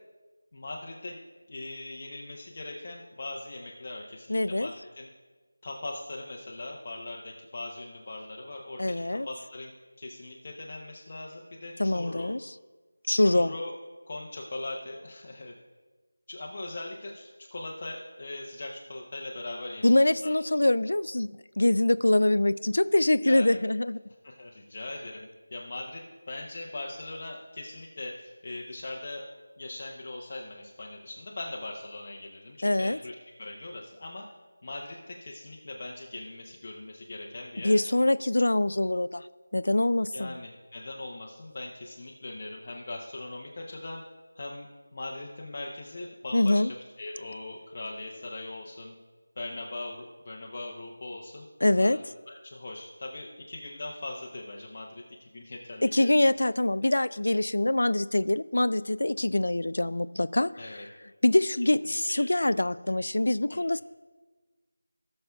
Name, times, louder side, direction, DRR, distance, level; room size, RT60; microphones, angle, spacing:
voice 1, 0.5-1.2 1.5-5.1 5.6-9.7 10.0-12.3 13.2-13.8 14.1-15.5 16.3-20.3 23.2-23.5 24.2-26.0 26.3-29.3 29.6-34.2 34.6-37.7 40.1-44.0 44.4-44.7 44.9-48.9 49.4-51.5 51.7-52.0 52.3-56.1 60.6-60.9 61.9-62.7 63.5-63.6, left 2 dB, 30° left, -1 dB, 0.7 m, -40 dB
voice 2, 4.3-4.7 8.8-9.3 11.8-12.4 13.1-13.5 19.8-21.3 21.6-24.0 32.6-33.0 37.6-39.3 39.5-40.3 46.3-46.7 51.6-52.0 55.8-60.8 61.2-63.8, left 1 dB, 75° left, 17 dB, 0.3 m, -24 dB
18.0 x 6.5 x 2.3 m, 1.3 s
figure-of-eight pair, 175°, 0 cm